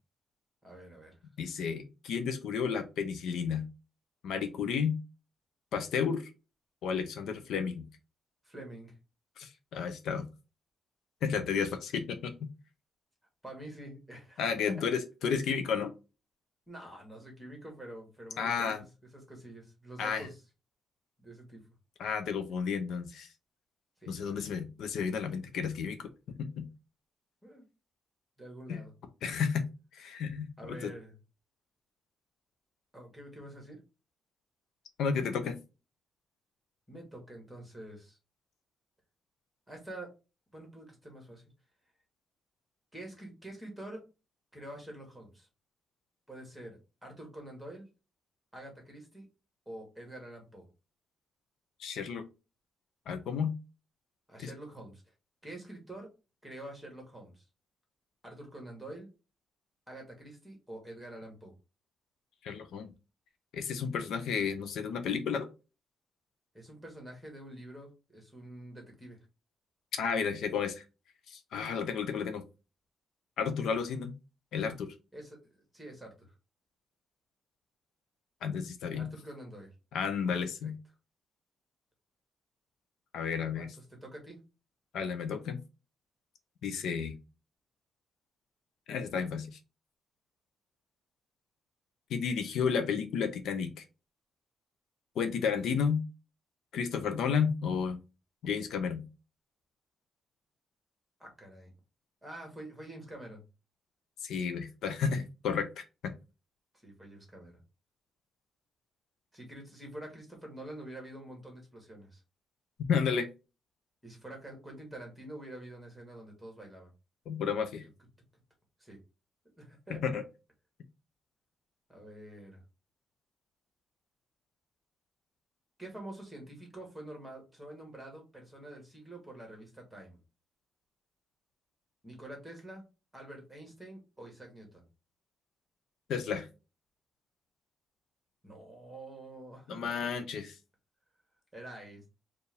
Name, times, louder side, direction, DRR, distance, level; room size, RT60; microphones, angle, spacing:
voice 1, 0.6-1.2 8.4-8.9 13.4-14.4 16.7-18.8 19.1-20.4 21.2-21.6 24.0-24.5 27.4-27.6 28.4-28.9 30.6-31.1 32.9-33.8 36.9-38.2 39.7-40.1 40.5-41.4 42.9-44.0 44.5-45.5 46.3-47.9 48.5-49.2 49.6-50.7 54.3-55.0 55.4-56.1 56.4-57.4 58.2-59.1 59.9-61.5 66.5-69.2 75.1-75.4 75.7-76.3 78.9-79.7 80.3-80.5 83.5-84.4 101.2-101.7 102.2-103.4 106.8-107.6 109.3-112.2 114.0-116.9 118.8-119.0 119.6-120.0 121.9-122.6 125.8-130.2 132.0-132.8 133.1-134.8 138.4-140.1 141.5-142.1, right 1 dB, ahead, 2 dB, 1.6 m, -47 dB
voice 2, 1.4-3.6 4.2-5.0 5.7-6.3 6.8-7.9 9.4-10.2 11.2-12.3 14.4-15.9 18.4-18.8 20.0-20.3 22.0-23.3 24.1-26.0 26.4-26.7 28.7-28.8 29.2-29.7 29.9-30.9 35.0-35.6 51.8-52.3 53.1-53.5 54.4-54.5 62.4-62.9 63.5-65.5 69.9-70.8 71.3-72.4 73.4-74.1 74.5-74.9 78.4-79.1 79.9-80.7 83.1-83.7 84.9-85.6 86.6-87.2 88.9-89.6 92.1-93.8 95.2-96.0 96.7-98.0 98.4-99.0 104.2-106.1 112.9-113.3 117.3-117.8 119.9-120.2 136.1-136.5 139.7-140.5, left 6 dB, 75° left, 8 dB, 0.6 m, -32 dB
4.5 x 2.5 x 3.4 m, 0.29 s
cardioid pair, 180°, 0 cm